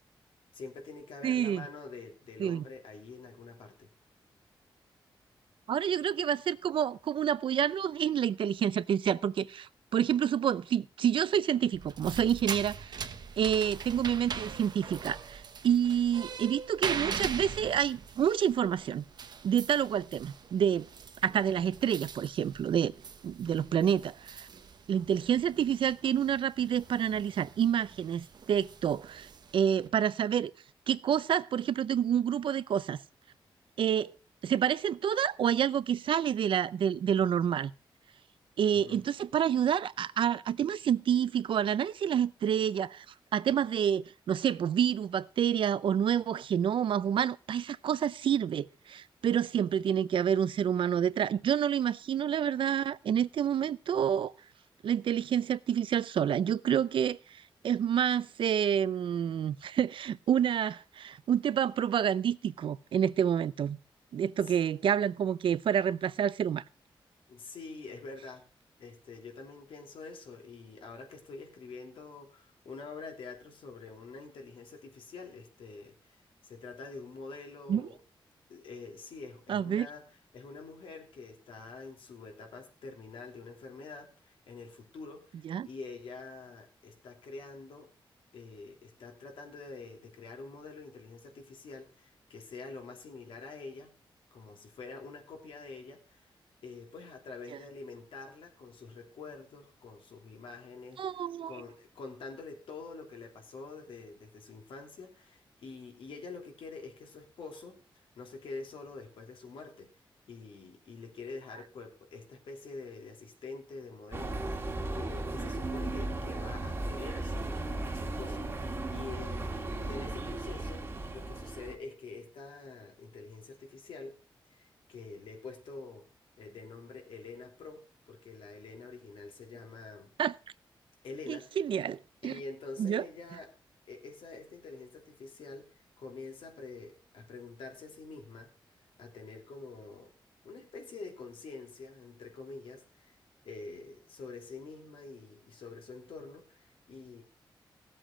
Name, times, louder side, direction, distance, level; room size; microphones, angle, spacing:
voice 1, 0.5-3.9 38.7-39.0 64.4-64.5 67.3-68.4 68.8-78.0 78.5-87.9 88.3-93.9 94.3-96.3 96.6-107.8 108.2-109.9 110.3-124.2 124.5-126.1 126.4-130.1 131.0-131.6 132.2-133.5 133.9-138.5 139.0-140.1 140.4-143.2 143.4-147.2, left 4 dB, 90° left, 3.1 m, -46 dB
voice 2, 1.2-1.7 2.4-2.6 5.7-13.0 13.4-19.0 19.4-20.9 21.2-22.9 23.2-24.5 24.9-30.5 30.9-33.0 33.8-34.1 34.4-37.7 38.6-43.1 43.3-54.3 54.8-63.8 64.1-66.6 77.7-77.9 79.5-79.9 85.4-85.7 101.0-101.5 130.2-130.3 131.3-132.4 132.8-133.0, right 9 dB, 75° right, 0.5 m, -28 dB
sound 1, 11.7-29.9, right 6 dB, 55° right, 0.8 m, -42 dB
sound 2, 114.1-121.8, right 2 dB, 30° right, 1.6 m, -36 dB
16.5 x 7.6 x 4.8 m
wide cardioid pair, 135°, 9 cm